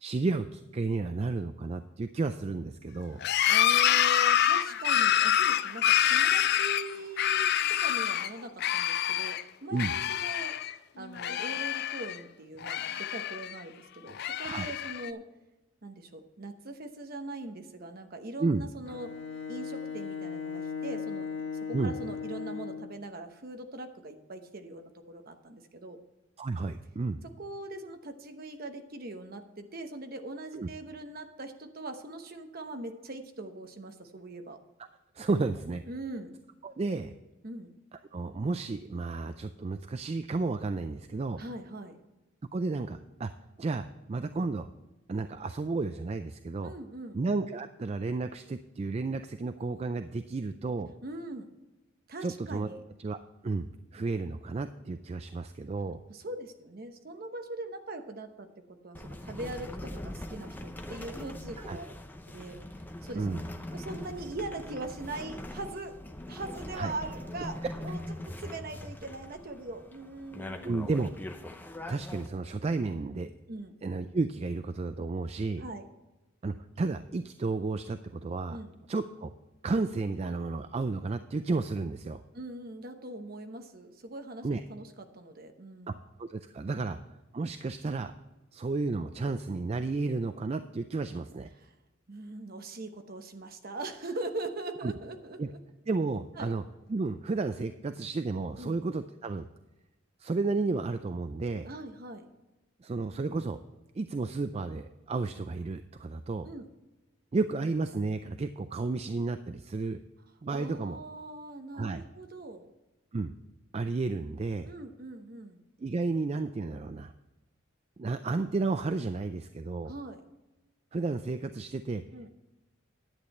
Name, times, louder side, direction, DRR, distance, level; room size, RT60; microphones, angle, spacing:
voice 1, 0.0-3.2 9.7-10.0 14.4-14.7 18.4-18.6 21.7-21.9 26.4-27.2 30.5-30.7 35.1-35.8 36.6-37.1 38.1-41.4 42.5-43.3 43.6-44.7 45.1-46.7 47.1-50.9 52.2-53.2 53.4-53.7 53.9-56.0 61.7-61.8 63.2-63.4 66.8-66.9 67.6-67.7 70.6-71.1 71.9-73.3 73.8-75.6 76.4-78.6 78.9-79.3 79.6-82.2 84.4-84.6 85.9-86.0 86.2-87.0 87.3-88.1 88.5-91.5 94.8-94.9 95.4-95.5 95.9-96.6 96.9-99.5 100.2-101.7 102.8-103.6 103.9-106.5 107.3-110.0 110.4-111.0 111.7-112.0 113.1-113.3 113.7-114.7 115.8-117.1 118.0-119.9 120.9-122.0, right 3 dB, 30° right, 10 dB, 0.3 m, -32 dB
sound 1, 3.2-8.3 8.6-9.4 9.8-10.7 11.0-12.2 12.6-13.6 14.1-15.1, left 10 dB, 50° left, 0.4 m, -26 dB
voice 2, 3.2-10.5 11.0-15.2 15.8-19.1 19.5-21.3 21.7-26.0 27.4-34.6 35.9-36.3 37.4-37.8 41.4-42.0 46.6-47.2 51.0-51.5 52.1-52.8 56.1-58.5 58.8-61.9 62.3-62.6 63.0-63.4 63.7-65.9 66.3-70.9 73.5-73.7 75.6-75.8 78.5-78.8 82.3-86.0 91.6-91.7 92.1-95.6 96.4-96.5 98.6-98.8 101.7-102.2 106.4-106.7 110.5-112.7 114.7-115.6 119.8-120.2 122.1-122.3, right 2 dB, 45° right, 6 dB, 1.0 m, -41 dB
Bowed string instrument, 18.9-23.0, left 6 dB, 70° left, 1.4 m, -37 dB
sound 2, 58.9-72.3, left 1 dB, 10° left, 0.6 m, -42 dB
11.0 x 8.4 x 4.3 m, 1.1 s
head